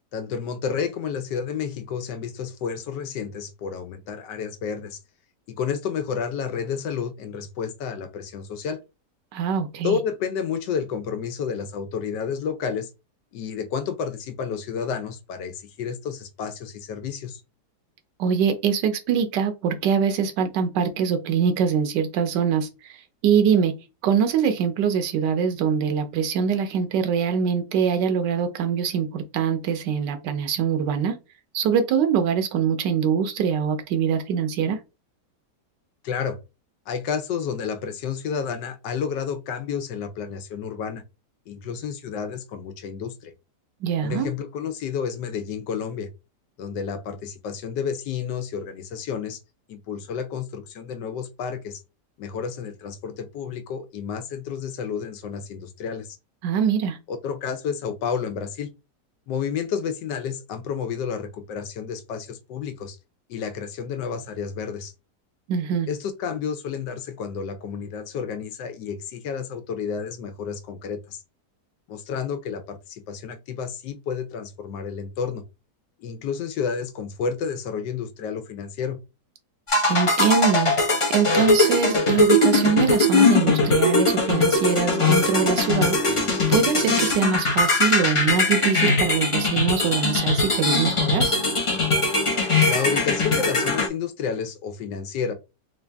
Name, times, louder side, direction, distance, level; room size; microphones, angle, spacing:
voice 1, 0.1-5.0 5.5-8.8 9.8-12.9 13.3-17.4 36.0-36.4 36.9-41.0 41.5-43.3 44.0-46.1 46.6-49.4 49.7-51.8 52.2-56.1 57.1-58.7 59.3-63.0 63.3-64.9 65.9-71.2 71.9-75.4 76.0-79.0 92.7-95.3, left 6 dB, 90° left, 1.3 m, -30 dB
voice 2, 9.3-10.0 18.2-23.0 23.2-23.7 24.0-31.1 31.5-34.8 43.8-44.3 56.4-57.0 65.5-65.9 79.9-80.7 81.1-86.2 86.5-91.4, right 7 dB, 85° right, 1.3 m, -23 dB
sound 1, 79.7-93.9, left 2 dB, 40° left, 0.4 m, -21 dB
3.7 x 2.6 x 3.3 m
omnidirectional pair, 1.8 m